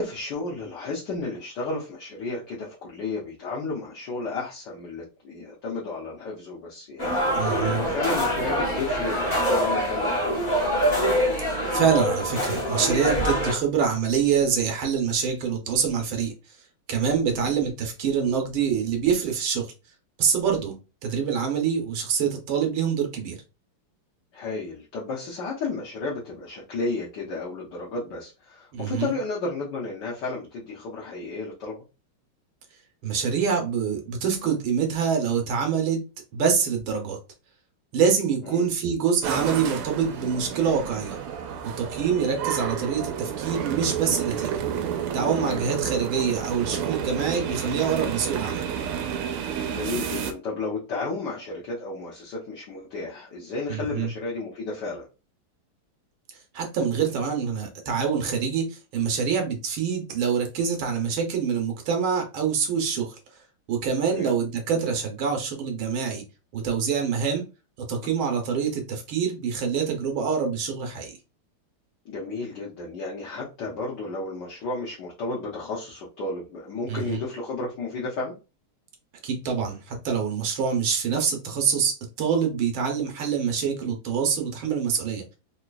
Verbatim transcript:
في الشغل لاحظت إن اللي اشتغلوا في مشاريع كده في كلية بيتعاملوا مع الشغل أحسن من اللي يعتمدوا على الحفظ وبس يعني. هو فعلا الكلام بيفرق ولا ده لأ؟ فعلا على فكرة المشاريع بتدي خبرة عملية زي حل المشاكل والتواصل مع الفريق. كمان بتعلم التفكير النقدي اللي بيفرق في الشغل. بس برضه التدريب العملي وشخصية الطالب ليهم دور كبير. هايل. طب بس ساعات المشاريع بتبقى شكلية كده أو للدرجات بس، وفي مهم. طريقة نقدر نضمن إنها فعلا بتدي خبرة حقيقية للطلبة؟ المشاريع ب- بتفقد قيمتها لو اتعملت بس للدرجات. لازم يكون مم. في جزء عملي مرتبط بمشكلة واقعية، والتقييم يركز على طريقة التفكير مش بس النتيجة. التعاون مع جهات خارجية أو الشغل الجماعي بيخليها أقرب لسوق العمل. جميل جدا. طب لو التعاون مع شركات أو مؤسسات مش متاح، إزاي نخلي مهم. المشاريع دي مفيدة فعلا؟ حتى من غير طبعا من تعاون خارجي، المشاريع بتفيد لو ركزت على مشاكل من المجتمع أو سوق الشغل. وكمان تمام. لو الدكاترة شجعوا الشغل الجماعي وتوزيع المهام، التقييم على طريقة التفكير بيخليها تجربة أقرب للشغل الحقيقي. جميل جدا. يعني حتى برضو لو المشروع مش مرتبط بتخصص الطالب ممكن مهم. يضيف له خبرة مفيدة فعلا؟ أكيد طبعا، حتى لو المشروع مش في نفس التخصص، الطالب بيتعلم حل المشاكل والتواصل وتحمل المسؤولية.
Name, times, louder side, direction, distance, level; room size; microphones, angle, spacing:
voice 1, 0.0-7.1 7.4-10.4 17.3-17.5 24.3-31.8 38.4-38.6 45.4-45.6 49.7-55.1 64.1-64.3 72.0-78.3, left 3 dB, 60° left, 1.3 m, -32 dB
sound 1, 7.0-13.5, equal, 35° left, 0.7 m, -25 dB
voice 2, 7.3-7.8 11.4-16.3 16.9-19.7 20.2-23.4 28.7-29.1 33.0-36.0 36.3-37.2 37.9-41.2 41.8-44.6 45.1-48.6 53.7-54.1 56.5-63.1 63.7-66.2 66.5-67.5 67.9-71.1 76.9-77.2 79.2-85.2, right 6 dB, 70° right, 1.5 m, -25 dB
sound 2, 39.2-50.3, right 8 dB, 90° right, 1.5 m, -30 dB
3.9 x 2.9 x 2.2 m
omnidirectional pair, 2.4 m